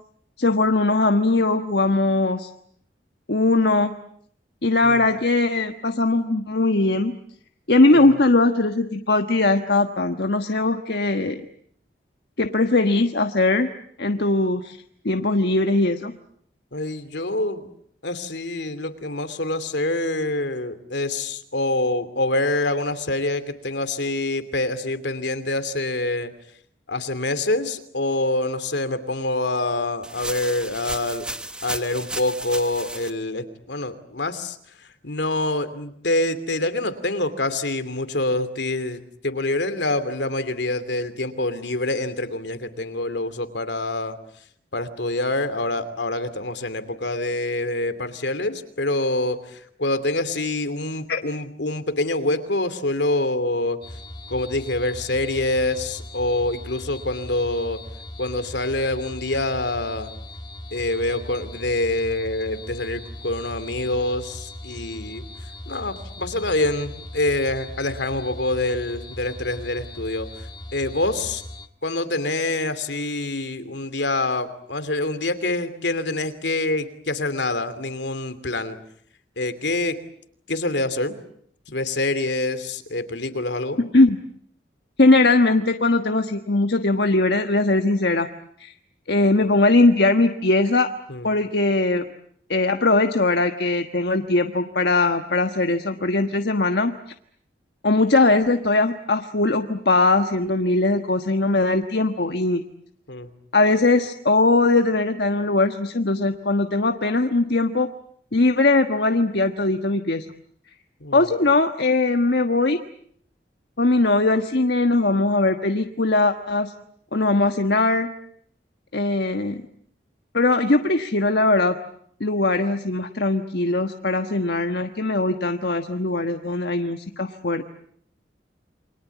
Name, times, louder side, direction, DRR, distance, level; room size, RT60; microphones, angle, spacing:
voice 1, 0.4-2.5 3.3-3.9 4.6-7.1 7.7-11.4 12.4-13.7 14.0-14.8 15.0-16.1 51.1-51.2 83.9-84.2 85.0-88.3 88.6-88.7 89.1-90.9 91.2-92.1 92.5-96.9 97.8-102.6 103.5-107.9 108.3-110.3 111.1-112.8 113.8-116.7 117.1-118.1 118.9-119.6 120.3-121.8 122.2-127.7, left 2 dB, 65° left, 6 dB, 1.4 m, -20 dB
voice 2, 16.7-17.7 18.0-26.3 26.9-31.3 31.6-34.6 35.0-44.2 44.7-53.8 54.3-57.8 58.2-60.1 60.7-65.2 65.7-71.4 71.8-78.8 79.4-80.0 80.5-81.2 81.7-83.8 91.1-91.3 103.1-103.3 111.0-111.3, left 2 dB, 80° left, 11 dB, 2.8 m, -26 dB
sound 1, 30.0-33.1, right 1 dB, 5° right, 1.2 m, -34 dB
sound 2, 53.8-71.7, left 1 dB, 25° left, 1.9 m, -39 dB
28.5 x 25.0 x 8.3 m, 0.67 s
head